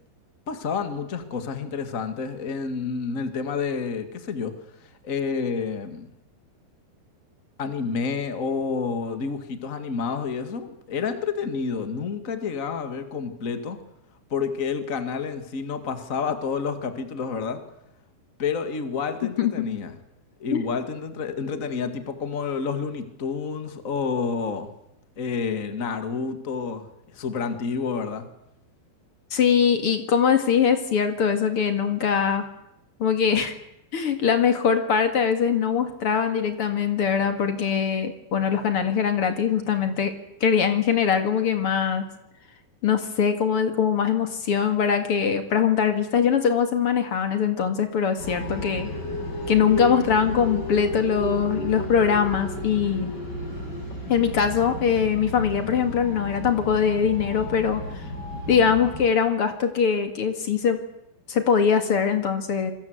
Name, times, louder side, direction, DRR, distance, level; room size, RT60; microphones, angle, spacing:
voice 1, 0.5-6.1 7.6-13.8 14.3-17.6 18.4-19.9 20.4-24.7 25.2-28.2, left 5 dB, 90° left, 8 dB, 0.7 m, -29 dB
voice 2, 19.2-19.7 20.5-20.6 29.3-32.4 33.0-33.6 33.9-40.1 40.4-42.1 42.8-48.9 49.5-53.1 54.1-58.0 58.5-60.8 61.3-62.7, left 7 dB, 45° left, 8 dB, 1.9 m, -22 dB
sound 1, 48.2-59.1, equal, 25° left, 5.3 m, -33 dB
27.0 x 21.5 x 8.1 m, 0.83 s
omnidirectional pair, 5.1 m